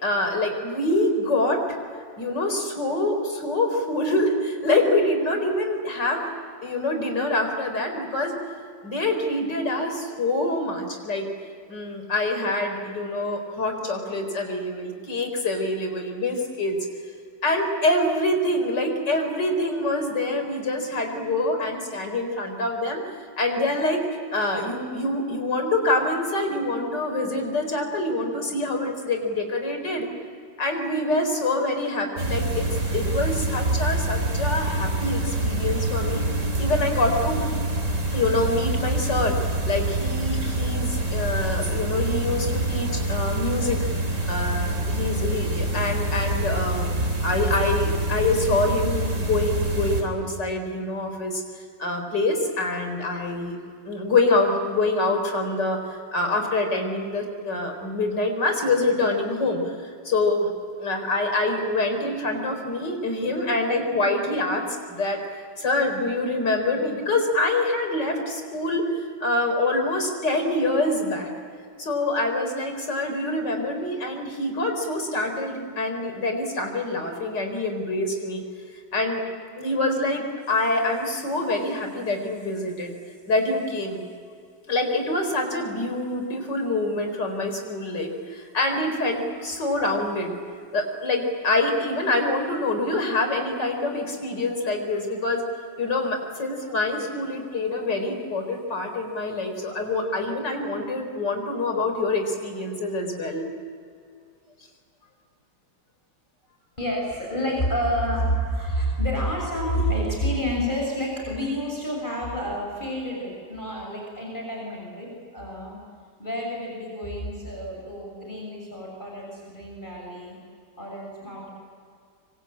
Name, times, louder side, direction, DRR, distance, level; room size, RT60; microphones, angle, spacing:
voice 1, 0.0-1.6 2.2-6.3 6.6-8.4 8.8-11.3 11.7-16.8 17.4-23.0 23.4-24.1 24.3-30.1 30.6-32.7 32.9-36.2 36.6-37.5 38.1-39.4 39.7-43.9 44.3-46.9 47.2-53.6 53.9-60.5 60.8-64.6 64.9-65.2 65.6-71.3 71.8-78.4 78.9-79.2 79.6-82.9 83.3-84.0 84.7-90.3 90.7-95.4 95.8-103.5, left 2 dB, 75° left, 5 dB, 5.1 m, -25 dB
sound 1, 32.2-50.0, right 2 dB, 45° right, 3.9 m, -26 dB
voice 2, 106.8-115.8 116.2-120.4 120.8-121.5, equal, 25° left, -2 dB, 6.8 m, -29 dB
26.0 x 25.0 x 8.9 m, 2.2 s
omnidirectional pair, 1.9 m